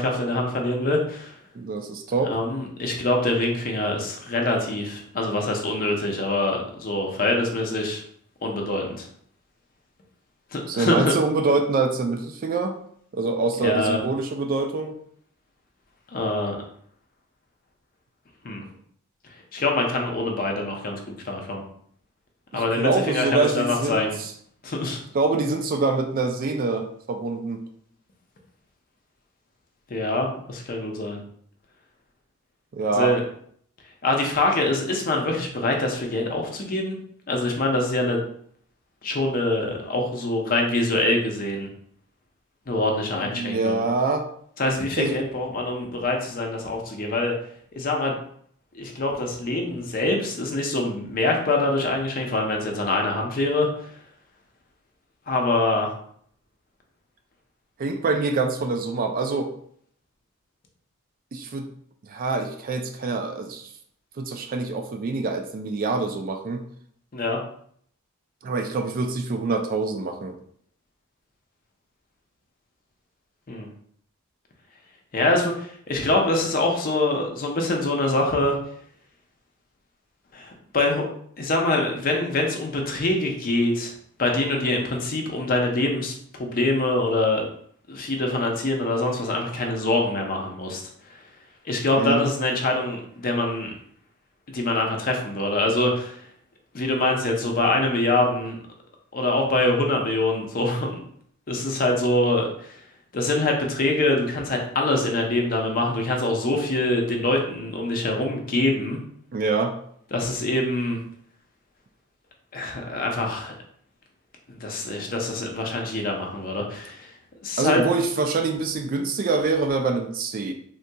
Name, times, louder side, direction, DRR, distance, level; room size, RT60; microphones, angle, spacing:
voice 1, 0.0-1.4 2.3-8.0 8.4-9.1 10.5-11.1 13.6-14.0 16.1-16.6 18.4-18.6 19.5-21.0 21.2-21.6 22.5-24.2 24.6-25.0 29.9-31.2 32.9-33.2 34.0-37.0 37.3-38.2 39.0-41.7 42.7-43.8 44.6-47.3 47.8-48.2 48.7-53.9 55.3-55.9 67.1-67.4 73.5-73.7 75.1-78.6 80.3-81.1 81.4-83.9 84.2-86.1 86.4-87.4 87.9-90.8 91.6-93.7 94.5-96.2 96.7-98.6 99.1-101.0 101.5-102.8 103.1-109.0 110.1-111.0 112.5-113.5 114.5-117.1 117.4-117.8, left 2 dB, 40° left, 1 dB, 0.6 m, -24 dB
voice 2, 1.5-2.4 10.7-12.8 13.1-15.0 22.5-24.3 25.1-27.6 32.7-33.1 43.3-44.3 45.0-45.2 57.8-59.5 61.3-61.7 62.1-63.7 64.2-66.6 68.4-70.3 92.0-92.2 109.3-109.8 117.6-120.5, right 3 dB, 40° right, 5 dB, 0.3 m, -25 dB
3.7 x 2.7 x 2.2 m, 0.63 s
head